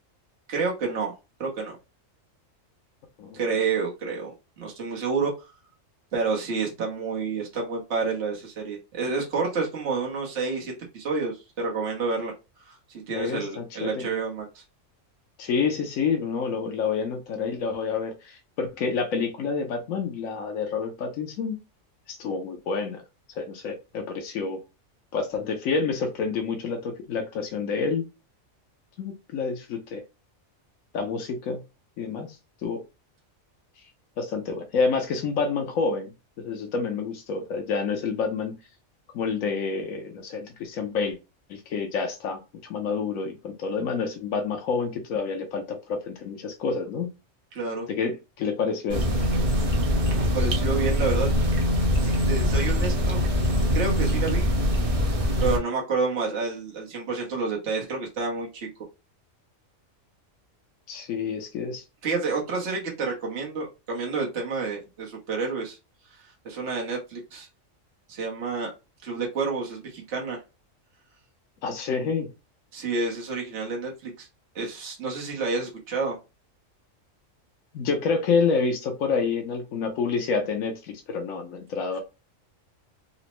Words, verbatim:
Creo que no, creo que no. Creo, creo. No estoy muy seguro, pero sí está muy, está muy padre la de esa serie. Es, es corta, es como de unos seis siete episodios. Te recomiendo verla. Si tienes Eh, Está el, el chévere. H B O Max. Sí, sí, sí, no, lo- la voy a anotar ahí, la voy a ver. Porque la película de Batman, la de Robert Pattinson, estuvo muy buena. O sea, no sé, me pareció bastante fiel, me sorprendió mucho la, to- la actuación de él. Yo la disfruté. La música y demás, estuvo bastante buena. Y además que es un Batman joven, entonces eso también me gustó. O sea, ya no es el Batman como el de, no sé, el de Christian Bale, el que ya está mucho más maduro y con todo lo demás, no es un Batman joven que todavía le falta por aprender muchas cosas, ¿no? ¿De Claro. qué, qué le pareció eso? Me pareció bien, la verdad. Si te soy honesto, creo que sí la vi, pero no me acuerdo más al, al cien por ciento los detalles. Creo que estaba muy chico. Sí, es que es... Fíjate, otra serie que te recomiendo, cambiando de tema de, de superhéroes, es una de Netflix. Se llama Club de Cuervos, es mexicana. Ah, sí, Sí, es, es original de Netflix. Es, no sé si la hayas escuchado. yo creo que la he visto por ahí en alguna publicidad de Netflix, pero no, no he entrado.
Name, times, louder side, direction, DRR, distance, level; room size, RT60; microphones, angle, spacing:
voice 1, 0.5-1.1 1.4-1.8 3.3-4.3 4.6-5.3 6.1-12.3 12.7-14.6 47.5-47.9 50.1-51.5 52.0-53.4 53.7-54.5 55.4-58.7 62.0-65.8 66.1-67.5 68.1-68.7 69.0-70.4 72.7-74.3 74.5-76.2, right 4 dB, 60° right, -2 dB, 1.2 m, -29 dB
voice 2, 13.1-14.1 15.4-21.6 22.1-23.0 23.3-24.6 25.1-28.1 29.0-30.0 30.9-31.6 32.0-32.4 32.6-32.8 34.2-36.1 36.4-38.6 39.1-41.2 41.5-42.4 42.7-47.1 47.9-49.1 52.6-52.7 60.9-61.8 71.6-72.3 77.7-82.0, left 5 dB, 80° left, 2 dB, 1.1 m, -28 dB
sound 1, 48.9-55.6, equal, 30° right, 0.7 m, -23 dB
3.9 x 2.1 x 2.9 m, 0.27 s
omnidirectional pair, 1.4 m